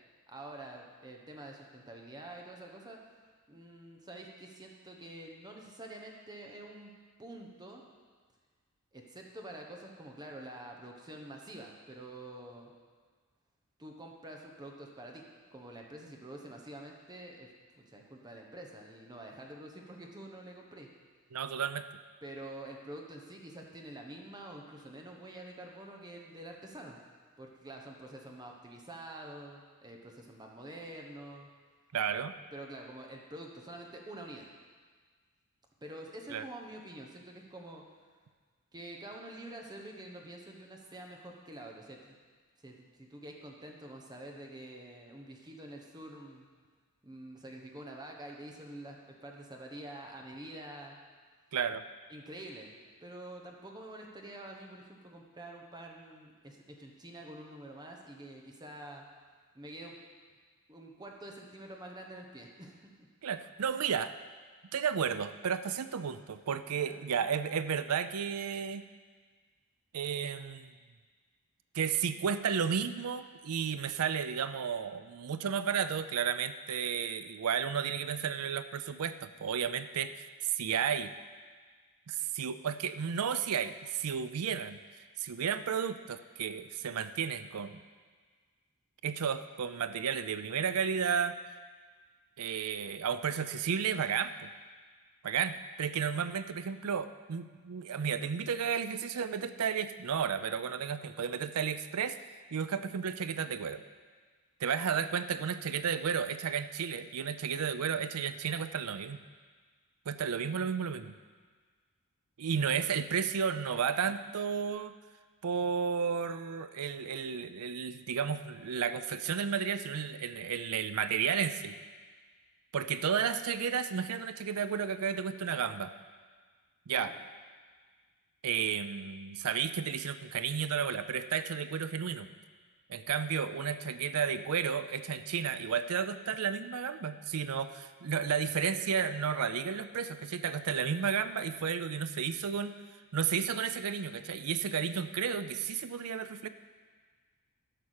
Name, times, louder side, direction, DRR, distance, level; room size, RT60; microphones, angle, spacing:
voice 1, 0.3-3.0 3.5-6.9 7.2-7.9 8.9-12.7 13.8-15.2 15.5-17.5 17.7-20.9 22.2-27.0 27.4-31.5 32.5-34.5 35.8-37.8 38.7-42.2 42.6-46.5 47.0-51.0 52.1-52.7 53.0-59.1 59.5-60.0 60.7-62.8 66.8-67.0 126.9-127.1, right 1 dB, 20° right, 1 dB, 1.1 m, -47 dB
voice 2, 21.3-21.9 31.9-32.3 36.3-36.5 51.5-51.8 63.2-64.1 64.7-68.9 69.9-70.7 71.7-80.3 80.6-81.1 82.1-84.8 85.2-87.8 89.0-91.4 92.4-94.5 95.2-102.2 102.5-103.8 104.6-109.2 110.1-111.2 112.4-115.0 115.4-121.8 122.7-125.9 126.9-127.1 128.4-132.3 132.9-142.8 143.1-146.5, right 7 dB, 85° right, 12 dB, 0.5 m, -32 dB
11.5 x 5.9 x 6.5 m, 1.5 s
head